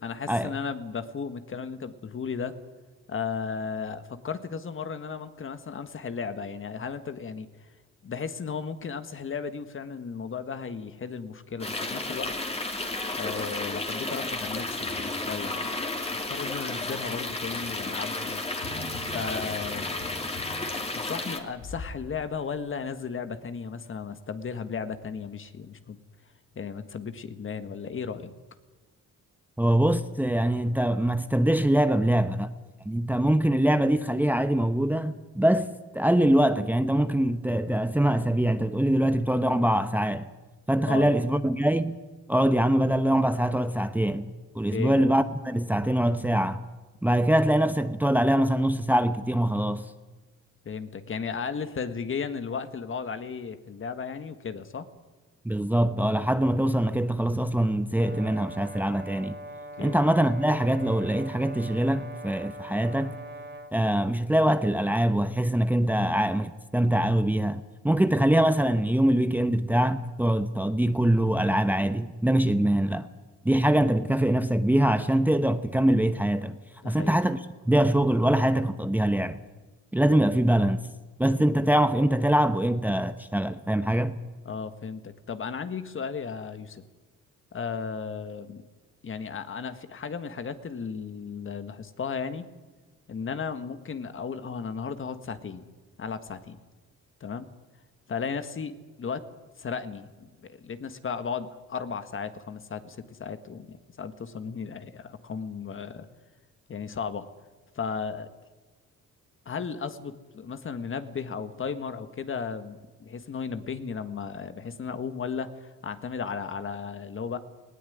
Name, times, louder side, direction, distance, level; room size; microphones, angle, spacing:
voice 1, 0.0-2.6 3.1-7.7 8.0-12.3 13.1-18.5 19.1-20.2 20.9-26.0 26.5-28.3 40.9-41.1 44.7-45.0 50.6-54.9 59.8-60.0 66.0-66.1 76.8-77.1 84.4-86.8 87.5-88.6 89.0-92.5 93.1-95.6 96.0-96.6 97.2-97.5 98.1-99.2 99.6-106.1 106.7-107.3 107.7-108.3 109.4-117.4, left 6 dB, 45° left, 1.6 m, -35 dB
sound 1, 11.6-21.4, left 2 dB, 20° left, 2.9 m, -32 dB
sound 2, 18.5-22.0 22.4-22.6, left 3 dB, 90° left, 5.6 m, -42 dB
voice 2, 29.6-32.5 32.8-40.3 40.7-42.0 42.3-46.6 47.0-49.9 55.4-59.3 59.8-63.2 63.7-73.1 73.4-76.6 76.8-79.4 79.9-80.8 81.2-84.2, right 1 dB, 5° right, 0.9 m, -23 dB
Brass instrument, 57.9-63.7, right 2 dB, 35° right, 2.2 m, -42 dB
19.5 x 17.0 x 9.4 m
cardioid pair, 90°, 30 cm